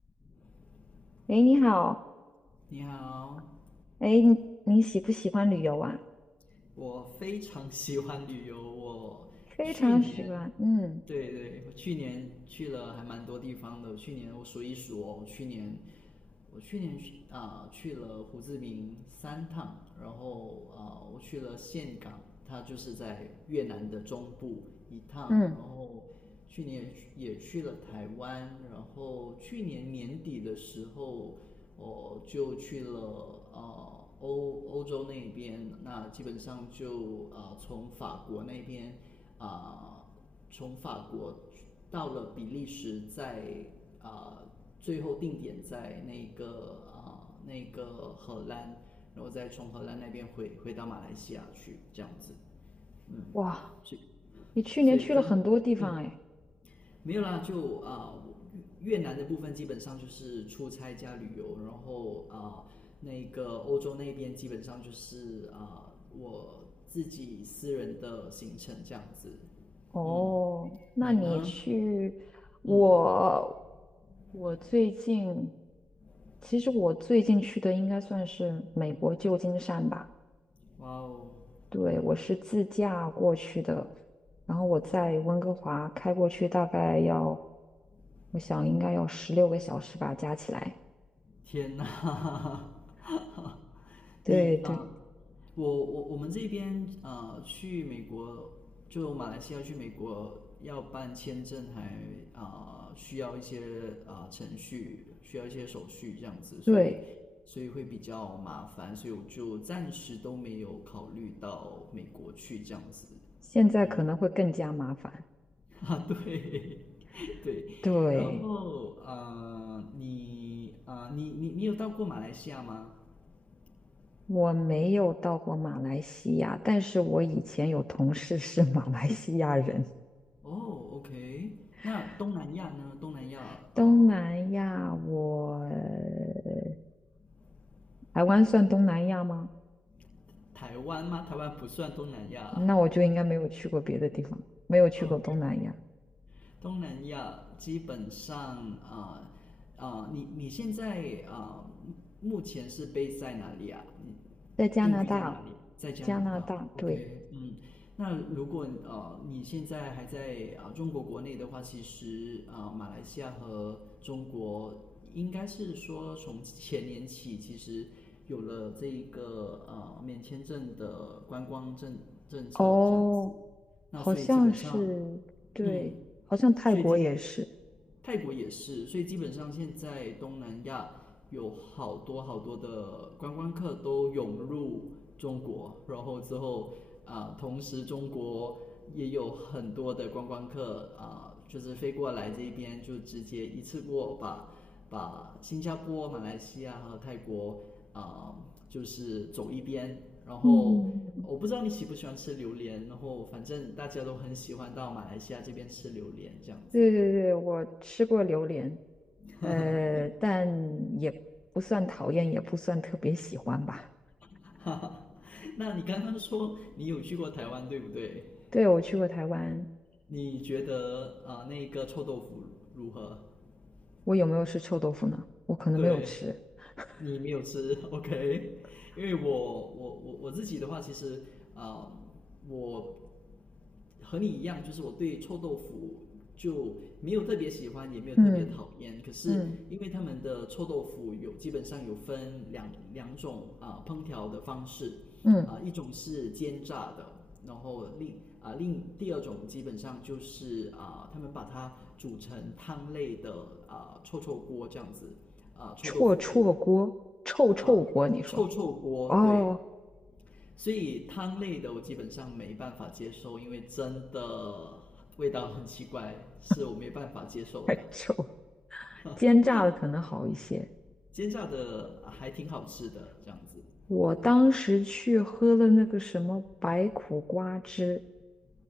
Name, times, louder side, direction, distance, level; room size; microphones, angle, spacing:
voice 1, 1.3-2.0 4.0-4.4 4.7-6.0 9.6-11.0 25.3-25.6 53.3-53.7 54.6-56.1 69.9-72.1 72.6-73.5 74.3-75.5 76.4-80.1 81.7-83.9 84.5-87.4 88.3-90.7 94.2-94.8 106.7-107.0 113.5-115.2 117.8-118.4 124.3-129.9 131.8-132.0 133.4-136.7 138.1-139.5 142.6-144.4 144.7-145.7 154.6-155.3 156.1-157.0 172.5-173.3 174.0-175.2 175.5-175.9 176.3-177.4 200.4-200.9 201.2-201.3 206.7-208.8 209.4-211.1 211.5-213.9 218.5-219.7 224.1-226.3 226.6-227.0 238.2-238.5 239.3-239.6 245.2-245.5 255.8-256.9 257.2-258.3 259.1-259.6 267.7-268.3 268.7-270.7 273.9-278.0, left 2 dB, 20° left, 1.2 m, -27 dB
voice 2, 2.7-3.4 6.8-9.3 9.6-10.4 11.1-15.8 16.5-26.0 26.5-31.4 31.8-39.0 39.4-40.0 40.5-41.4 41.9-43.7 44.0-44.5 44.8-48.7 49.2-52.4 53.1-53.4 53.8-54.0 54.3-54.5 54.8-55.4 55.8-56.0 57.0-62.6 63.0-69.4 70.0-70.3 71.0-71.6 72.7-72.9 80.8-81.4 91.5-92.7 93.0-93.6 93.9-94.9 95.6-98.5 98.9-105.0 105.2-107.0 107.5-113.2 113.8-114.0 115.7-116.8 117.1-122.9 130.4-131.5 131.8-134.1 140.5-142.7 145.0-145.4 146.6-149.3 149.8-152.0 152.2-154.2 154.8-156.5 156.9-164.8 165.1-168.0 168.3-172.0 172.3-173.4 173.9-174.9 175.6-176.0 176.7-177.1 178.0-181.0 181.3-184.9 185.2-186.8 187.1-194.6 194.9-197.6 197.9-200.8 201.2-206.7 209.2-210.1 211.7-211.9 214.4-218.3 220.1-223.2 225.8-226.1 227.0-231.3 231.6-232.1 232.4-232.9 234.0-236.0 236.4-245.0 245.5-255.1 255.6-256.5 257.6-257.8 258.2-259.5 260.6-264.8 265.2-267.9 269.0-269.7 271.1-273.6, left 4 dB, 40° left, 1.7 m, -39 dB
28.5 x 17.0 x 8.4 m
hypercardioid pair, 40°, 4 cm